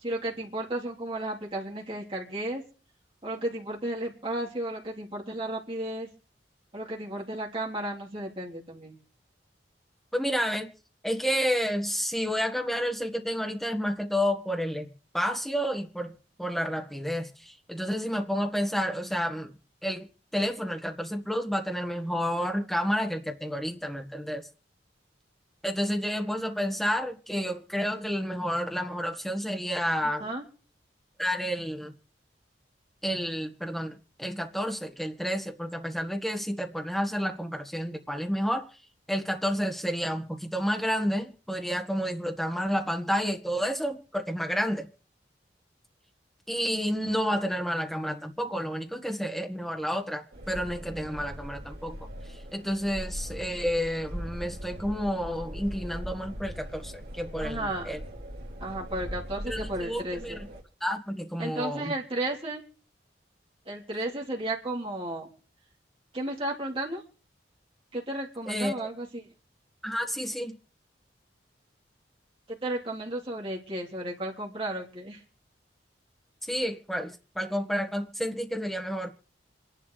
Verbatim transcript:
Si lo que te importa son como las aplicaciones que descargues, o lo que te importa es el espacio, o lo que te importa es la rapidez, o lo que te importa es la cámara, no sé, depende también. Pues mira, a ver, es que si voy a cambiar el cel que tengo ahorita es más que todo por el espacio y por, por la rapidez. Entonces, si me pongo a pensar, o sea, mm, el teléfono, el catorce Plus, va a tener mejor cámara que el que tengo ahorita, ¿me entendés? Entonces yo me he puesto a pensar que yo creo que el mejor, la mejor opción sería Ajá. comprar el, el, perdón, el catorce que el trece, porque a pesar de que si te pones a hacer la comparación de cuál es mejor, el catorce sería un poquito más grande, podría como disfrutar más la pantalla y todo eso, porque es más grande. Y no va a tener mala cámara tampoco, lo único es que se, es mejor la otra, pero no es que tenga mala cámara tampoco. Entonces, eh, me estoy como inclinando más por el catorce que por el, Ajá. el- Ajá, por el catorce Pero que no por sé el vos qué me trece. recomendás, porque Entonces como el trece, el trece sería como, ¿qué me estabas preguntando? ¿Qué te recomendaba? eh, Algo así. ajá, sí, sí. ¿Qué te recomiendo sobre qué? ¿Sobre cuál comprar o qué? Sí, ¿cuál, cuál comprar? ¿Cuál sentís que sería mejor?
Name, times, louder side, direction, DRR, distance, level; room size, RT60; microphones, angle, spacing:
voice 1, 0.0-2.6 3.2-6.1 6.7-9.0 30.0-30.4 57.4-57.9 58.6-60.4 61.4-62.6 63.7-65.3 66.1-67.0 67.9-69.2 72.5-75.2, right 1 dB, 30° right, -3 dB, 3.5 m, -33 dB
voice 2, 10.1-10.7 11.0-14.9 15.1-19.5 19.8-24.5 25.6-30.2 31.2-31.9 33.0-38.7 39.1-44.9 46.5-52.0 52.3-58.0 59.4-60.5 60.8-61.9 68.4-68.9 69.8-70.6 76.5-79.1, equal, ahead, 3 dB, 1.5 m, -30 dB
sound 1, 50.3-60.6, equal, 60° right, 2.6 m, -40 dB
27.0 x 11.5 x 3.3 m, 0.38 s
head